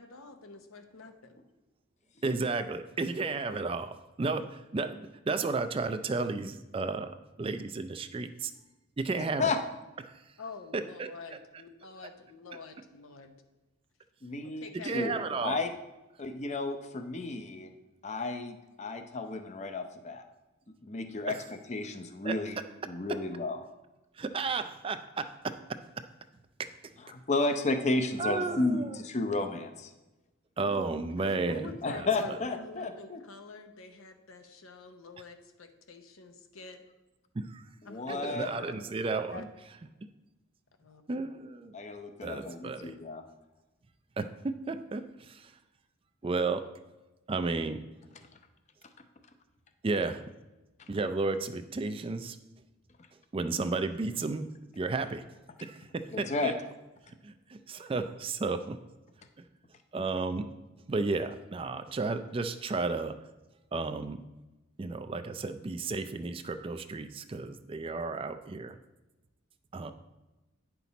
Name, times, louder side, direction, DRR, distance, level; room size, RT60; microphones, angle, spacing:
voice 1, 0.0-1.4 10.4-13.3 14.4-15.0 30.6-30.8 31.2-36.8 37.8-38.7 39.3-39.4 40.8-41.0, left 4 dB, 90° left, 6 dB, 0.8 m, -47 dB
voice 2, 2.2-8.5 9.0-9.5 10.0-10.2 11.0-11.1 14.8-15.6 21.3-21.4 22.2-22.3 24.2-25.5 28.2-28.9 30.6-31.7 32.3-32.4 37.3-37.7 38.1-39.5 40.0-40.1 41.1-41.7 42.2-43.0 44.2-45.5 46.2-46.6 47.3-47.8 49.8-50.2 50.9-52.4 53.3-54.5 54.8-55.2 55.6-56.5 57.2-58.8 59.9-60.5 60.9-63.2 63.7-64.2 64.8-68.8 69.7-69.9, right 3 dB, 25° right, 10 dB, 0.4 m, -33 dB
voice 3, 9.2-9.6 14.2-14.7 14.9-15.7 16.2-17.7 18.0-20.2 20.8-21.4 21.7-22.6 22.9-23.6 27.0-29.9 31.8-33.2 37.8-38.5 41.7-43.2 56.1-56.5, left 3 dB, 35° left, 7 dB, 0.6 m, -32 dB
9.5 x 5.9 x 4.0 m, 1.0 s
head